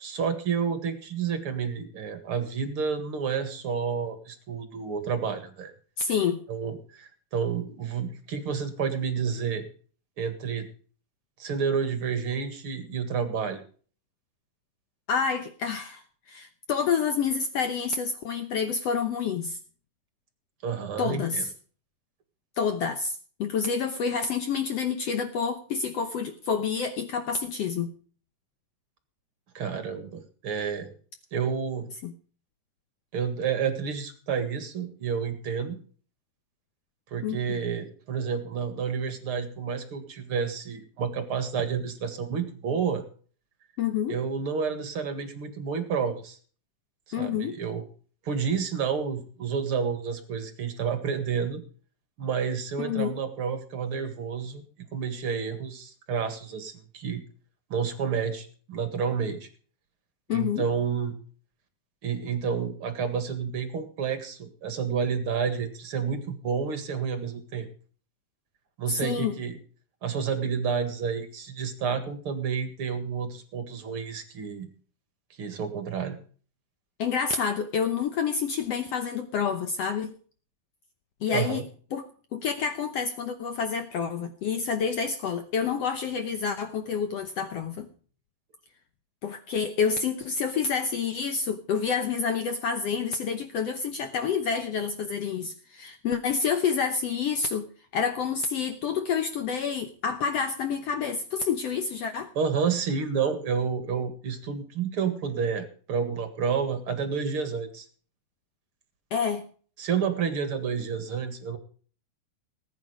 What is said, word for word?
Só que eu tenho que te dizer, Camille, é, a vida não é só estudo ou trabalho, né? Sim. Então, então vo- o que que você pode me dizer entre ser neurodivergente e o trabalho? Ai, ah, todas as minhas experiências com empregos foram ruins. Aham, entendo. Todas. Todas. Inclusive, eu fui recentemente demitida por psicofobia e capacitismo. Caramba. É, eu, Sim. eu, é, é triste escutar isso e eu entendo, Uhum. porque, por exemplo, na, na universidade, por mais que eu tivesse uma capacidade de administração muito boa, Uhum. eu não era necessariamente muito bom em provas, sabe? Uhum. Eu podia ensinar os, os outros alunos as coisas que a gente estava aprendendo, mas se eu entrava Uhum. numa prova, eu ficava nervoso e cometia erros crassos, assim, que não se comete naturalmente. Uhum. Então, e- então acaba sendo bem complexo essa dualidade entre ser muito bom e ser ruim ao mesmo tempo. Não sei o que, Sim. que as suas habilidades aí que se destacam também tem alguns outros pontos ruins que, que são o contrário. É engraçado, eu nunca me senti bem fazendo prova, sabe? E Aham, aí, por- o que é que acontece quando eu vou fazer a prova? E isso é desde a escola. Eu não gosto de revisar o conteúdo antes da prova, porque eu sinto, se eu fizesse isso, eu via as minhas amigas fazendo e se dedicando, eu sentia até uma inveja de elas fazerem isso. Mas se eu fizesse isso, era como se tudo que eu estudei apagasse da minha cabeça. Tu sentiu isso já? aham, sim, não, eu, eu estudo tudo que eu puder para alguma prova até dois dias antes. É. Se eu não aprendi até dois dias antes, eu não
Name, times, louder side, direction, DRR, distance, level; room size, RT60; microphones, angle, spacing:
voice 1, 0.0-5.7 6.5-9.7 10.2-10.7 11.4-13.6 20.6-21.4 29.5-30.9 31.3-31.9 33.1-35.8 37.1-43.0 44.1-46.4 47.2-47.8 48.2-51.6 52.2-54.6 54.9-57.2 57.7-59.5 60.3-61.2 62.0-67.7 68.8-69.6 70.0-74.7 75.4-76.2 81.3-81.6 102.4-107.9 109.8-111.6, right 6 dB, 45° right, 8 dB, 2.2 m, -30 dB
voice 2, 6.0-6.4 15.1-16.0 16.3-19.6 21.0-21.5 22.6-27.9 32.0-32.1 37.2-37.6 43.8-44.2 47.1-47.6 52.8-53.2 60.3-60.7 69.0-69.3 77.0-80.1 81.2-81.6 81.9-87.9 89.2-97.7 97.9-102.3 109.1-109.4, left 6 dB, 75° left, 8 dB, 1.5 m, -28 dB
19.0 x 9.0 x 5.0 m, 0.43 s
omnidirectional pair, 4.0 m